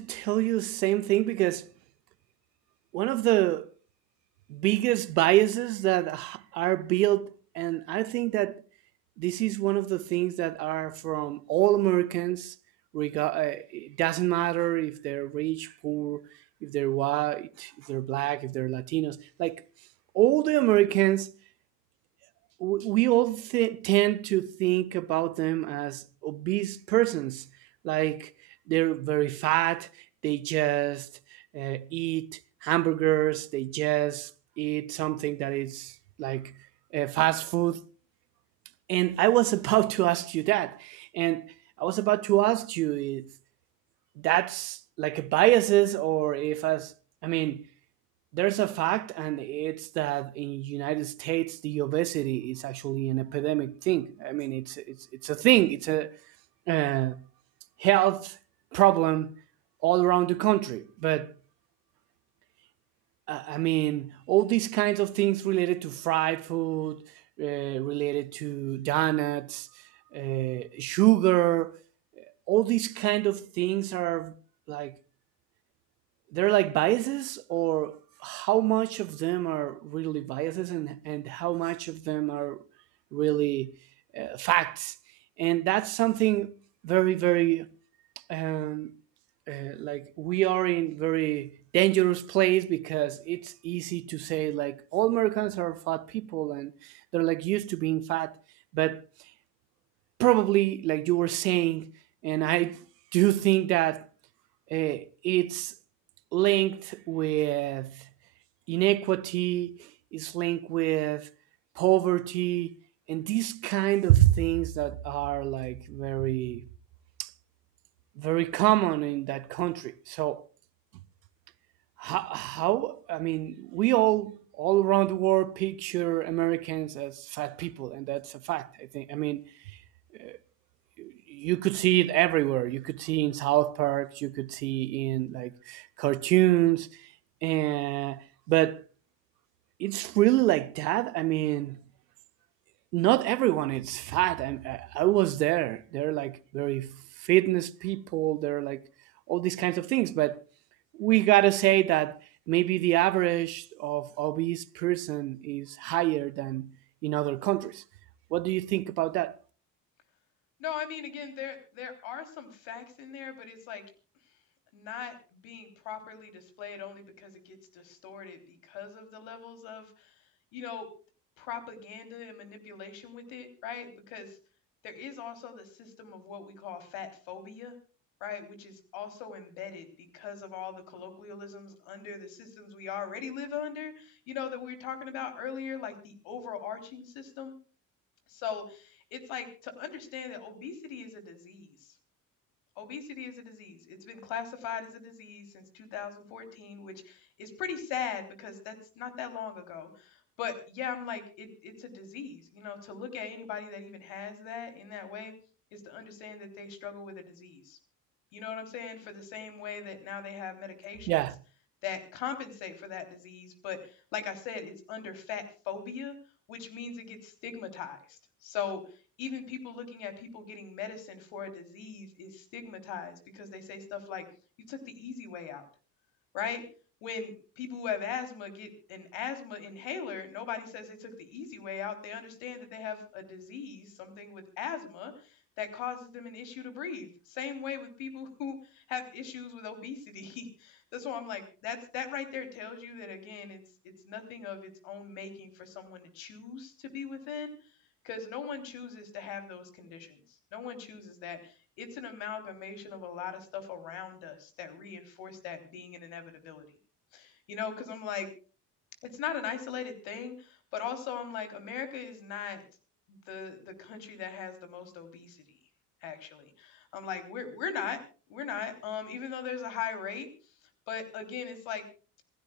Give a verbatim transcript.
tell you the same thing, because one of the biggest biases that h- are built, and I think that this is one of the things that are from all Americans. Rega- uh, it doesn't matter if they're rich, poor, if they're white, if they're black, if they're Latinos. Like all the Americans, w- we all th- tend to think about them as obese persons. Like they're very fat. They just uh, eat hamburgers. They just eat something that is like uh, fast food. And I was about to ask you that. And I was about to ask you if that's like a biases, or if as I mean, there's a fact, and it's that in United States the obesity is actually an epidemic thing. I mean, it's it's it's a thing. It's a uh, health problem all around the country. But uh, I mean, all these kinds of things related to fried food, uh, related to donuts, uh, sugar, all these kind of things are like they're like biases, or how much of them are really biases, and and how much of them are really uh, facts. And that's something very very um, uh, like we are in very dangerous place, because it's easy to say like all Americans are fat people and they're like used to being fat. But probably like you were saying, and I do think that uh, it's linked with inequity, is linked with poverty, and these kind of things that are like very very common in that country. So how, how I mean, we all all around the world picture Americans as fat people, and that's a fact. I think. I mean, you could see it everywhere. You could see in South Park. You could see in like cartoons, and but it's really like that. I mean, not everyone is fat. And I, I was there. They're like very fitness people. They're like all these kinds of things. But we gotta say that maybe the average of obese person is higher than in other countries. What do you think about that? No, I mean, again, there there are some facts in there, but it's like not being properly displayed only because it gets distorted because of the levels of, you know, propaganda and manipulation with it, right? Because there is also the system of what we call fat phobia, right? Which is also embedded because of all the colloquialisms under the systems we already live under, you know, that we were talking about earlier, like the overarching system. So it's like to understand that obesity is a disease. Obesity is a disease. It's been classified as a disease since two thousand fourteen, which is pretty sad because that's not that long ago. But yeah, I'm like it it's a disease. You know, to look at anybody that even has that in that way is to understand that they struggle with a disease. You know what I'm saying? For the same way that now they have Yeah. medications that compensate for that disease, but like I said, it's under fat phobia, which means it gets stigmatized. So even people looking at people getting medicine for a disease is stigmatized because they say stuff like, you took the easy way out, right? When people who have asthma get an asthma inhaler, nobody says they took the easy way out. They understand that they have a disease, something with asthma, that causes them an issue to breathe. Same way with people who have issues with obesity. That's why I'm like, that's that right there tells you that again, it's it's nothing of its own making for someone to choose to be within, because no one chooses to have those conditions. No one chooses that. It's an amalgamation of a lot of stuff around us that reinforce that being an inevitability. You know, because I'm like, it's not an isolated thing, but also I'm like, America is not the the country that has the most obesity. Actually, I'm like, we're we're not we're not. Um, even though there's a high rate, but again, it's like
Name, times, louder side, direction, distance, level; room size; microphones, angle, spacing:
voice 1, 0.0-1.7 2.9-3.7 4.5-8.6 9.2-12.5 12.9-16.3 16.6-19.6 20.1-21.3 22.6-27.5 27.8-28.3 28.7-29.9 30.2-34.3 34.6-36.6 36.9-37.8 38.9-43.3 44.2-46.9 47.2-47.7 48.3-55.0 55.2-56.1 56.7-57.2 57.8-58.4 58.7-59.3 59.8-61.4 63.3-67.0 67.4-69.7 70.1-71.8 72.2-74.3 74.7-74.9 76.3-82.6 83.1-83.8 84.1-84.9 85.4-86.6 86.8-87.7 88.3-88.9 89.5-98.3 98.7-99.0 100.2-101.9 102.2-102.8 103.1-104.1 104.7-105.7 106.3-108.1 108.7-111.3 111.8-112.7 113.1-116.6 117.2-117.3 118.2-120.4 122.0-129.4 130.2-130.4 131.0-136.9 137.4-138.8 139.8-141.9 142.9-148.8 149.3-150.4 150.9-152.2 152.5-157.8 158.3-159.4 211.1-211.3, right 16 dB, 75° right, 0.8 m, -26 dB
voice 2, 160.6-163.8 164.7-170.1 170.5-170.9 171.4-174.4 174.8-177.8 178.2-187.6 188.3-191.7 192.8-205.3 205.7-207.8 208.3-211.3 211.8-216.2 216.5-224.2 224.7-225.6 226.3-226.6 227.0-247.5 248.0-256.6 257.1-258.3 259.0-262.6 263.1-265.6 266.0-268.0 268.3-270.3 270.9-271.8, left 7 dB, 65° left, 3.4 m, -40 dB
27.5 x 16.0 x 2.3 m
figure-of-eight pair, 55°, 49 cm